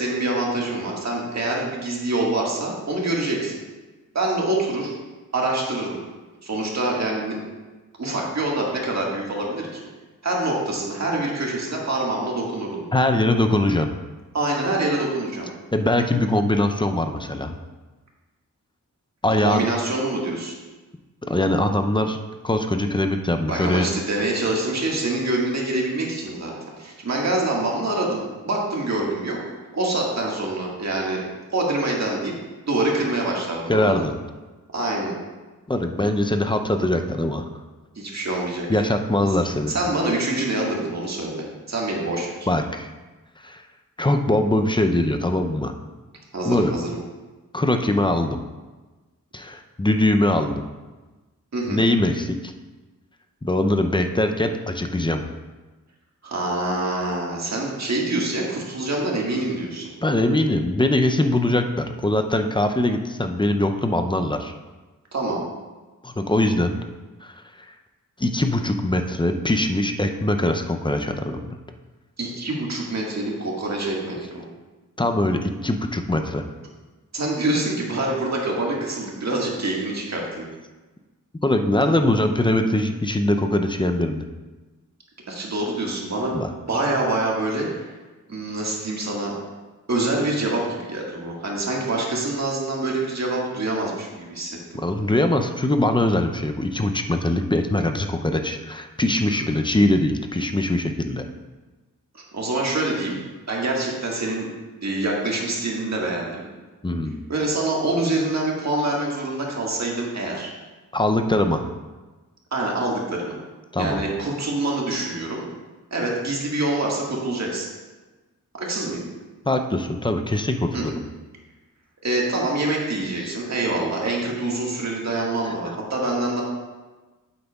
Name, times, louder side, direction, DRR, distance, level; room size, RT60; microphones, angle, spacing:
voice 1, 0.0-3.6 4.1-5.0 5.3-6.0 6.4-7.4 8.0-9.8 10.2-12.8 14.3-15.5 19.4-20.5 23.5-28.2 28.4-29.4 29.7-31.2 31.5-32.3 32.6-34.0 34.7-35.1 38.0-38.8 39.7-42.3 46.3-46.9 51.5-51.8 56.2-59.9 65.1-65.4 72.2-74.4 77.1-80.5 85.3-86.4 86.7-87.8 88.3-89.3 89.9-94.5 99.2-99.5 102.1-103.2 103.5-104.5 104.8-106.4 107.3-110.5 112.5-113.4 113.8-115.4 115.9-117.7 118.5-119.0 120.7-120.8 122.0-126.4, right 2 dB, 55° right, -2 dB, 1.8 m, -25 dB
voice 2, 12.9-13.9 15.7-17.6 19.2-19.7 21.2-22.2 22.4-23.9 33.7-34.2 35.7-37.4 38.7-39.8 42.5-42.9 43.4-43.6 44.0-45.7 46.4-46.7 47.5-48.4 49.3-50.7 51.7-52.5 53.4-55.2 60.0-64.5 66.0-66.8 67.2-67.3 68.2-71.6 75.0-76.4 81.4-84.2 86.3-86.5 94.7-101.3 106.8-107.2 110.9-111.7 113.7-114.1 119.5-121.1 123.2-123.4 125.7-125.8, left 1 dB, 15° left, 6 dB, 0.5 m, -22 dB
9.1 x 7.9 x 2.4 m, 1.2 s
wide cardioid pair, 90°, 33 cm